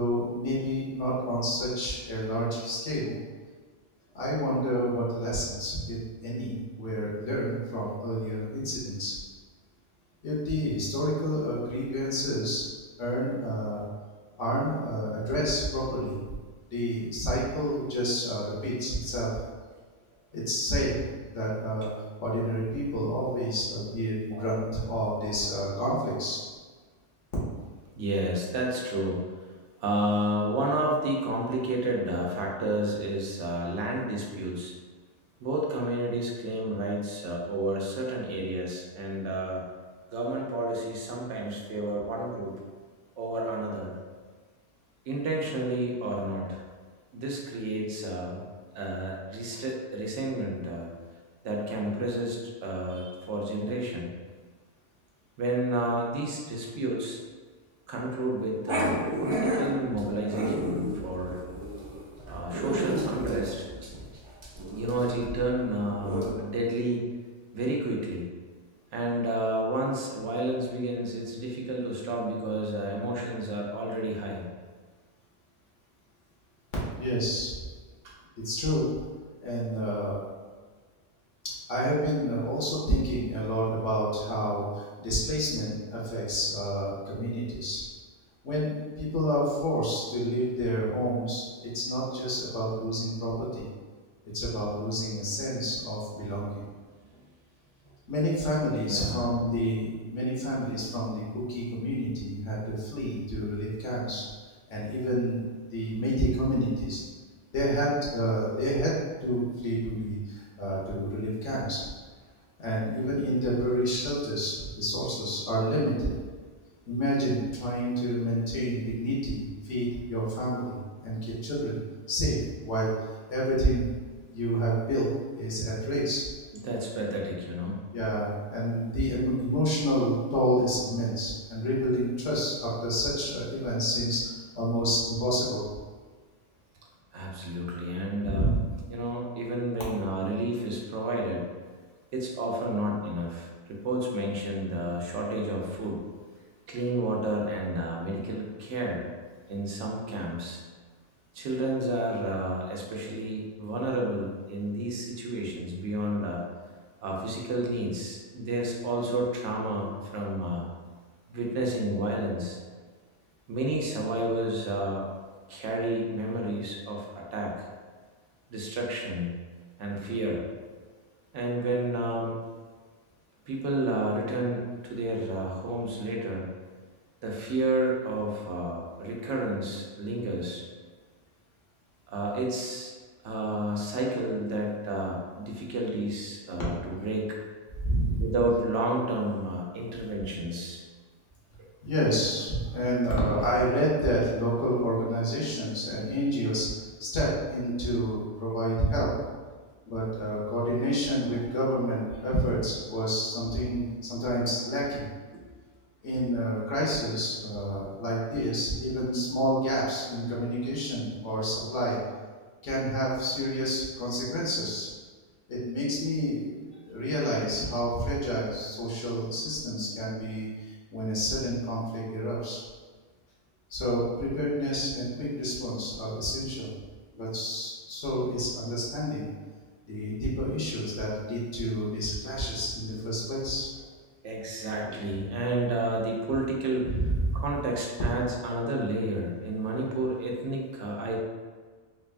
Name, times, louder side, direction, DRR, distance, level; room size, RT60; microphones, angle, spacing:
voice 1, 0.0-3.1 4.1-9.2 10.2-12.7 13.0-13.8 14.4-16.2 16.7-19.3 20.3-20.9 21.3-21.9 22.2-26.4 77.0-77.5 78.4-78.9 79.4-80.1 81.7-87.8 88.4-93.6 94.3-96.6 98.1-104.3 104.7-107.0 107.5-108.9 109.2-111.8 112.6-116.1 116.9-121.8 122.1-122.9 123.3-123.9 124.3-125.1 125.4-126.2 127.9-135.6 138.2-138.6 187.8-188.2 191.8-196.7 197.0-199.1 199.9-205.1 206.0-212.0 212.6-214.9 215.5-222.6 223.7-226.7 227.1-229.3 229.8-233.7 236.9-237.4, equal, 90° left, -5 dB, 1.4 m, -29 dB
voice 2, 24.3-24.7 25.4-25.5 28.0-29.2 29.8-34.7 35.4-39.6 40.1-42.5 43.2-43.9 45.1-46.6 47.1-48.4 48.7-50.9 51.4-54.1 55.4-57.2 57.9-61.4 62.3-63.7 64.8-67.0 67.5-68.3 68.9-74.5 78.0-78.1 98.8-99.3 126.6-127.8 137.1-138.5 138.9-141.4 142.1-146.0 146.7-149.0 149.5-150.6 151.3-156.4 157.0-160.7 161.3-162.6 163.5-165.1 165.5-167.7 168.5-169.3 169.8-170.4 171.3-172.4 173.5-176.5 177.2-180.6 182.1-182.9 183.2-187.4 188.2-190.8 234.2-237.0 237.4-241.2, right 1 dB, 80° right, -1 dB, 1.0 m, -31 dB
Growling, 58.7-66.3, right 1 dB, 40° right, 0.4 m, -32 dB
3.7 x 2.5 x 3.4 m, 1.5 s
omnidirectional pair, 1.2 m